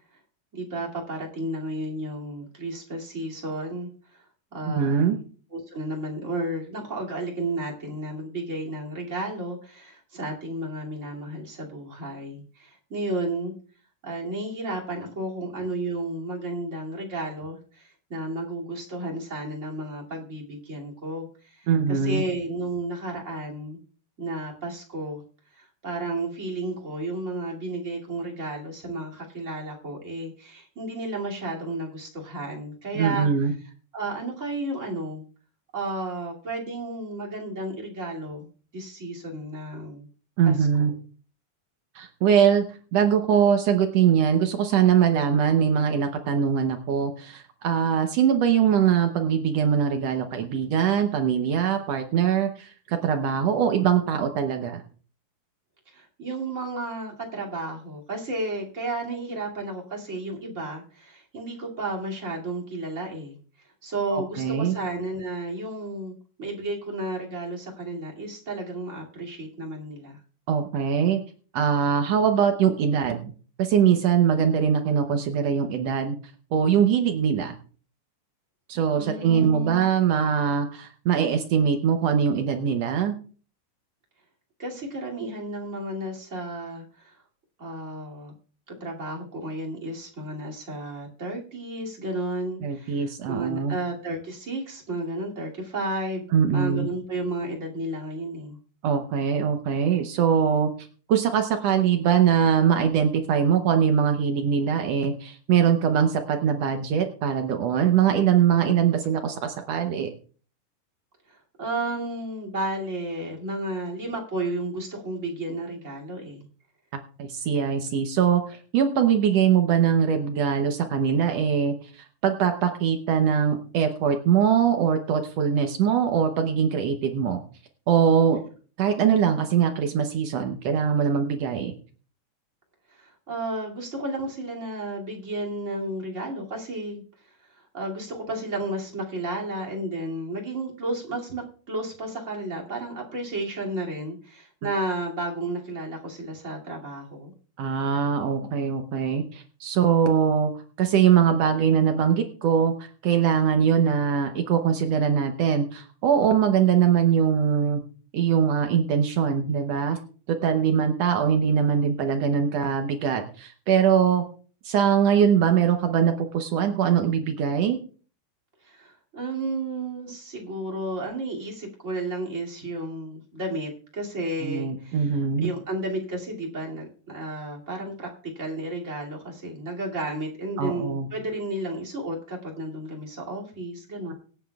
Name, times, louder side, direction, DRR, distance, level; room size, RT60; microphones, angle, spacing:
voice 1, 0.5-3.9 4.5-5.2 5.5-13.5 14.0-23.8 24.2-25.2 25.6-33.3 33.9-35.2 35.7-40.1 40.4-40.9 55.9-63.4 63.8-70.2 79.0-79.9 84.6-87.2 87.6-88.3 88.7-96.3 96.5-98.6 111.3-116.5 132.9-137.0 137.5-147.3 168.6-184.1, right 2 dB, 25° right, -2 dB, 2.3 m, -32 dB
voice 2, 4.7-5.2 21.7-22.2 32.9-33.5 40.4-40.9 41.9-42.6 42.9-54.8 64.1-64.8 70.5-71.2 71.5-73.3 73.6-76.2 76.5-77.5 78.7-83.1 92.6-93.7 96.3-96.9 98.8-100.7 101.1-110.1 117.2-127.4 127.9-128.4 128.8-131.7 147.6-150.5 150.8-157.8 158.1-160.0 160.3-164.2 164.6-167.8 174.4-175.5 180.6-181.1, right 8 dB, 85° right, 5 dB, 1.4 m, -22 dB
25.0 x 9.1 x 2.3 m, 0.40 s
omnidirectional pair, 4.1 m